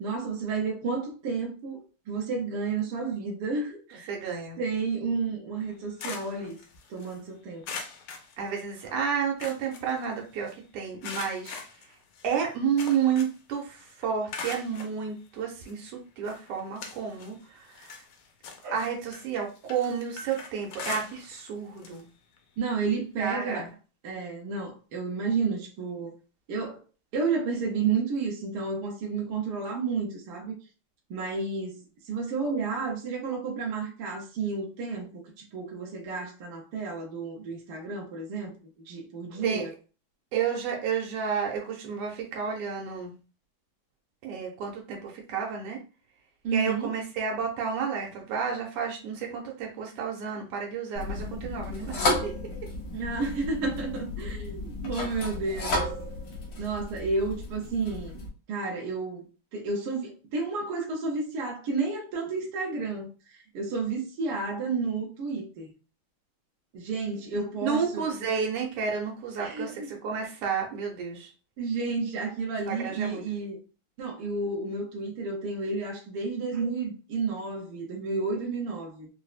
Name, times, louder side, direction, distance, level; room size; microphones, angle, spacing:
voice 1, 0.0-4.1 4.6-6.6 6.9-7.6 18.6-18.7 22.6-23.7 24.0-26.1 26.5-26.8 27.1-30.5 31.1-35.1 35.4-38.5 38.9-39.7 46.4-46.9 52.9-55.9 56.6-58.2 58.5-59.2 59.5-65.7 66.7-68.1 69.4-69.9 71.6-73.6 74.0-79.1, right 4 dB, 60° right, 1.1 m, -31 dB
voice 2, 4.1-4.6 8.4-11.6 12.2-18.0 18.7-22.1 23.2-23.7 39.4-39.7 40.3-43.1 44.2-45.8 46.5-52.3 54.8-54.9 67.3-71.3 72.7-73.2, right 6 dB, 90° right, 1.7 m, -31 dB
sound 1, 5.6-7.2 7.6-8.9 9.2-10.5 11.0-13.5 13.8-14.9 15.6-15.7 16.2-17.4 17.7-21.5 21.8-22.0 22.4-22.5 23.7-23.8, left 5 dB, 85° left, 1.5 m, -41 dB
sound 2, 51.0-58.3, left 2 dB, 65° left, 1.1 m, -33 dB
4.2 x 2.0 x 2.4 m
omnidirectional pair, 2.4 m